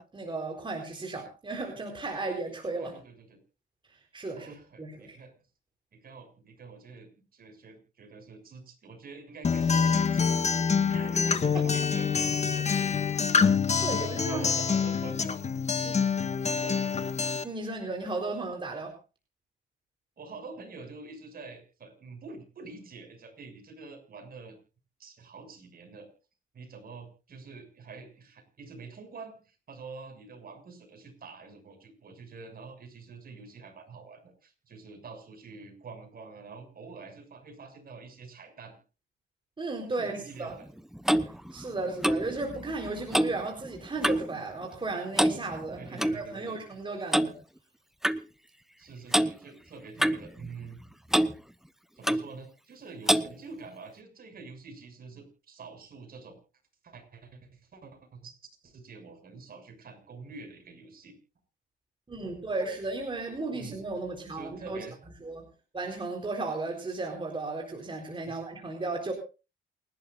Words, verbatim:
那个旷野之息上，因为我真的太爱夜吹了。对对对，是的，是的，是的，是的。你看，你跟我，你跟我就就觉觉得是知己，我觉得应该可以是知己。对，有些你说，你说，你好多朋友咋聊？我好多朋友就一直在很嗯不不理解，讲哎，你这个玩了几好几年了，你怎么就是还还一直没通关？他说你的玩不舍得去打还是什么？我就我就觉得，然后诶，其实这游戏还蛮好玩的，就是到处去逛啊逛啊，然后偶尔还是发会发现到一些彩蛋，嗯，对，出乎意是的，料的。是的，是的，尤其是不看游戏攻略，然后自己探索出来，然后突然那一下子还是对对对，很有成就感的。是是是，就特别特别的，嗯，怎么说呢？就是有成就感吧。就这个游戏其实是少数这种开放世界我很少去看攻略的一个游戏。嗯，对，是的，因为目的性没有那么强，我就特别们都想说完成多少个支线或者多少个主线，主线一定要完成，一定要救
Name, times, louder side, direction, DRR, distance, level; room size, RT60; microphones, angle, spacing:
voice 1, 0.0-3.0 4.1-5.2 13.8-14.5 15.8-16.0 17.4-18.9 39.6-40.5 41.2-47.4 62.1-64.8 65.2-65.4 65.7-69.1, right 3 dB, 25° right, 2 dB, 4.2 m, -35 dB
voice 2, 2.8-3.4 4.4-5.3 5.9-13.0 13.9-14.0 14.3-15.4 15.7-16.0 16.5-16.9 20.2-24.6 25.0-26.1 26.5-38.8 39.9-40.7 45.8-46.6 48.8-50.8 52.0-56.4 56.8-58.3 58.6-61.2 63.5-63.8 64.3-65.0 68.2-68.4, right 4 dB, 50° right, 5 dB, 6.6 m, -46 dB
Acoustic guitar, 9.4-17.4, left 6 dB, 35° left, 1.7 m, -26 dB
Clock, 40.5-44.4 44.6-44.9 45.1-46.2 47.1-47.3 48.0-48.2 49.1-49.3 50.0-50.8 51.1-51.3 52.0-52.3 53.1-53.3, equal, ahead, 1.0 m, -27 dB
28.5 x 11.5 x 2.5 m, 0.33 s
cardioid pair, 90°, 20 cm